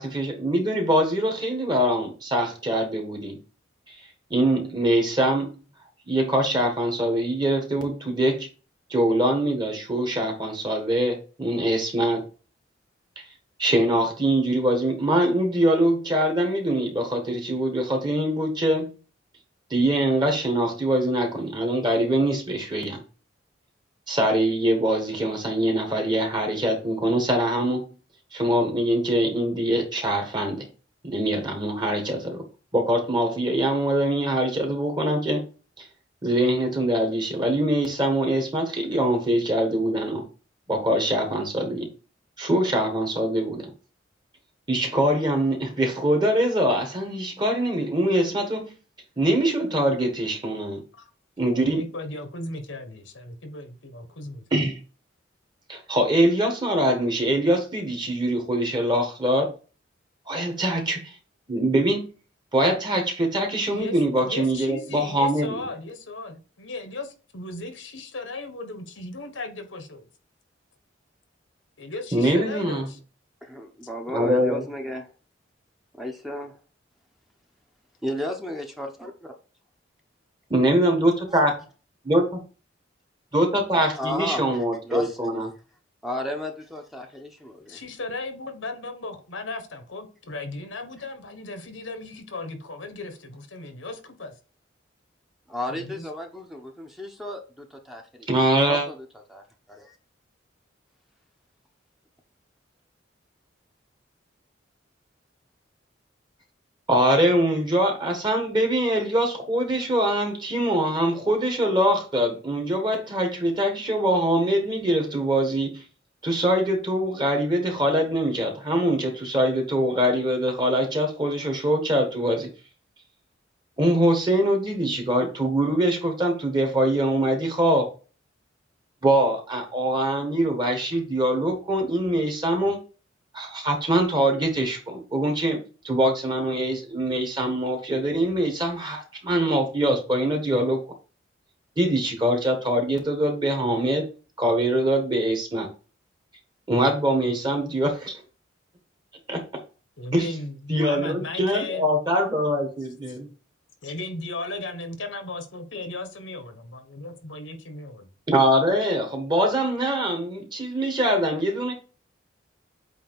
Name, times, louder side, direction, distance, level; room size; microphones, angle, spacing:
voice 1, 0.0-3.4 4.3-5.5 6.1-8.5 8.9-12.2 13.6-18.9 19.7-23.0 24.1-27.9 28.3-30.7 31.0-32.4 32.7-35.4 35.8-35.9 36.2-40.3 40.7-41.9 42.4-43.7 44.7-48.7 49.2-50.8 51.4-51.9 54.5-54.8 55.7-59.5 60.3-61.1 61.5-62.1 62.5-65.6 72.1-72.9 74.1-74.6 80.5-81.5 82.0-82.4 83.3-85.5 98.3-98.9 106.9-115.8 116.2-122.5 123.8-127.9 129.0-132.8 133.3-140.8 141.8-144.1 144.4-145.7 146.7-148.2 149.3-149.4 150.1-150.3 150.7-153.3 158.3-161.7, right 1 dB, 25° right, 1.5 m, -23 dB
voice 2, 51.5-54.4 63.7-70.1 71.8-73.0 87.7-94.3 95.7-96.0 150.0-151.8 153.1-153.2 153.8-158.1, left 2 dB, 90° left, 1.3 m, -36 dB
voice 3, 73.4-75.1 76.0-76.6 78.0-79.3 81.3-81.4 83.8-85.5 86.0-87.8 95.5-98.3 98.7-99.9, left 1 dB, ahead, 0.9 m, -34 dB
8.2 x 2.9 x 4.6 m
head